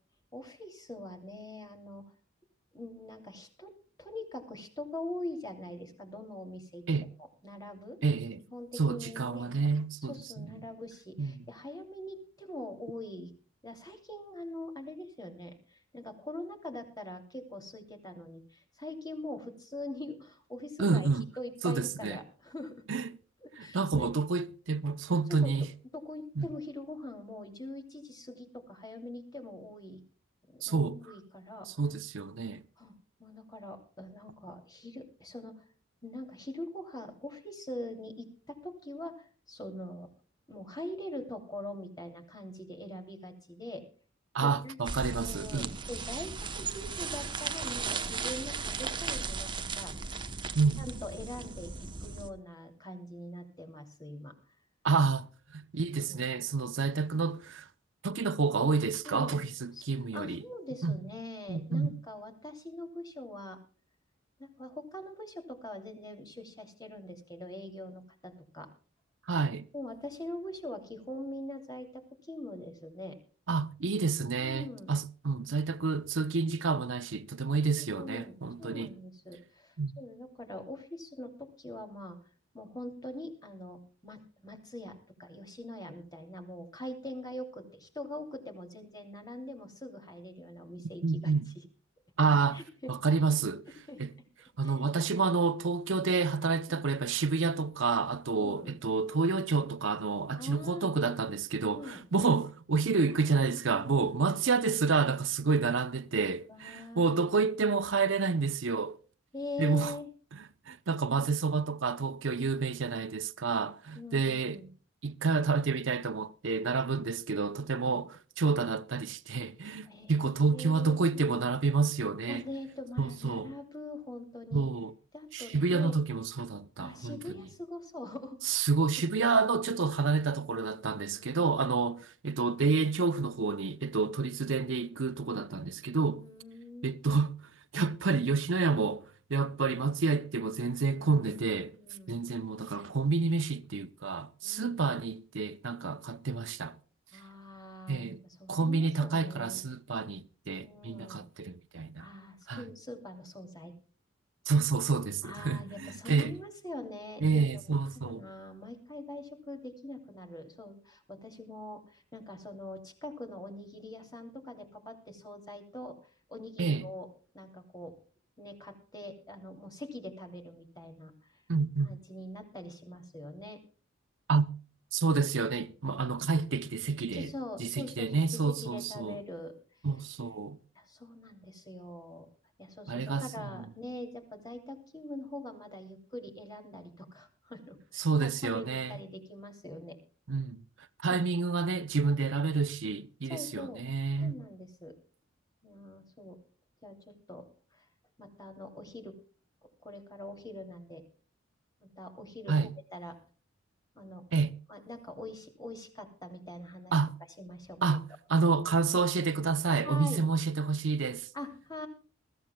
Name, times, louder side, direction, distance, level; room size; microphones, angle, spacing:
voice 1, 0.3-2.1 2.7-3.7 4.0-6.9 7.4-8.0 8.5-9.5 10.1-13.3 13.6-21.1 21.4-22.8 23.4-24.2 25.3-25.6 25.9-30.0 30.5-31.7 32.8-32.9 33.2-35.6 36.0-40.1 40.5-43.8 44.4-44.8 45.0-49.5 49.7-49.9 50.8-54.3 55.9-56.2 59.0-59.4 59.7-59.8 60.1-63.6 64.4-68.7 69.7-73.2 74.4-75.0 77.8-82.2 82.5-91.3 92.5-92.9 93.9-94.0 94.6-94.8 96.7-96.8 98.4-98.7 100.4-101.2 101.7-102.0 103.2-104.1 106.5-107.4 109.3-110.1 113.9-114.7 117.7-118.0 119.6-121.4 122.3-124.7 125.1-126.0 126.8-128.6 131.1-131.8 136.2-136.9 140.9-142.2 144.4-144.8 147.1-149.6 150.4-151.2 152.0-153.7 155.2-157.6 157.9-167.1 167.3-168.0 168.4-171.4 171.9-173.6 175.8-176.3 177.1-179.6 180.7-182.3 182.6-190.0 191.1-191.2 193.3-193.8 194.2-195.0 195.6-196.4 196.8-197.9 198.2-199.1 199.8-201.0 201.8-203.2 203.9-204.3 204.7-206.9 207.4-207.8 209.8-210.2 211.3-211.9, left 1 dB, 20° left, 2.9 m, -43 dB
voice 2, 8.0-8.4 8.8-10.6 11.2-11.3 20.8-21.3 21.6-22.2 22.9-23.1 23.6-25.7 26.4-26.5 30.6-31.0 31.7-32.6 44.3-45.7 50.5-50.8 54.8-57.7 58.0-60.4 60.8-61.0 61.5-62.0 69.3-69.7 73.5-78.9 79.8-79.9 91.0-91.5 92.2-92.6 92.9-93.6 94.0-94.1 94.6-109.0 109.6-109.9 110.7-114.6 115.0-118.1 118.4-122.4 123.0-123.5 124.5-124.9 125.3-127.2 128.4-136.2 136.8-137.3 137.7-139.0 139.3-141.7 142.1-146.7 147.9-148.2 148.5-152.1 152.5-152.6 154.5-156.3 157.2-158.2 166.6-166.8 171.5-171.9 174.3-174.5 174.9-177.3 177.6-179.2 179.8-180.6 182.9-183.5 188.0-189.0 190.3-190.6 191.0-194.3 202.5-202.7 204.3-204.5 206.9-207.1 207.8-208.0 208.3-211.3, right 4 dB, 85° right, 0.7 m, -29 dB
sound 1, 44.9-52.3, right 4 dB, 25° right, 0.9 m, -36 dB
21.5 x 15.0 x 2.3 m
head